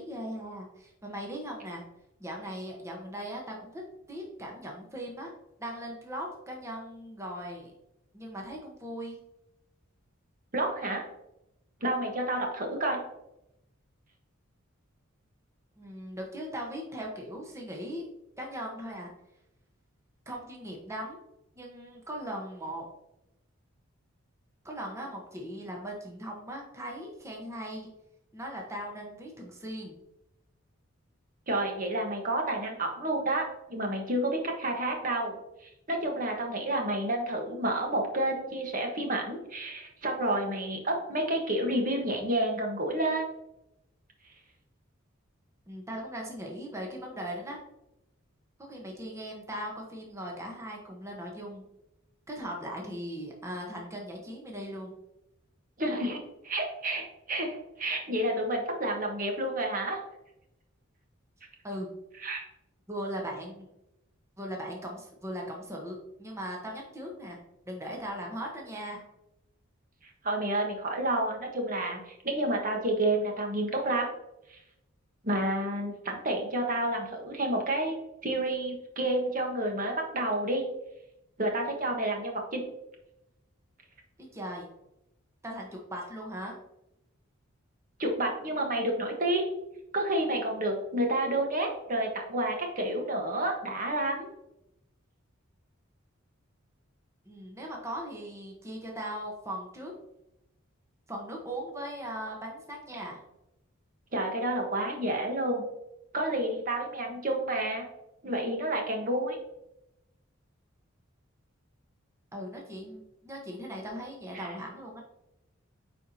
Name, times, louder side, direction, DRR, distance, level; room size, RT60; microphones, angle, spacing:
voice 1, 0.0-1.8 2.2-3.8 4.1-5.3 5.6-7.7 8.1-9.2 15.8-18.1 18.4-19.1 20.3-21.2 21.6-22.8 24.6-27.9 28.3-30.0 45.7-47.6 48.6-51.6 52.3-54.9 61.6-61.9 62.9-63.7 64.4-67.4 67.7-69.0 84.3-84.7 85.4-86.6 97.3-99.9 101.1-103.2 112.3-115.0, equal, 15° right, 0 dB, 1.1 m, -39 dB
voice 2, 10.5-11.0 11.8-13.0 31.5-33.4 33.7-35.4 35.9-43.3 55.8-57.0 57.3-57.5 57.8-60.0 62.2-62.4 70.2-74.1 74.5-74.6 75.2-78.0 78.2-80.6 81.4-82.6 88.0-89.4 89.9-94.3 104.1-105.6 106.1-107.9 108.2-109.4 114.3-114.5, right 1 dB, 40° right, 2 dB, 1.3 m, -30 dB
9.0 x 4.4 x 2.8 m, 0.87 s
head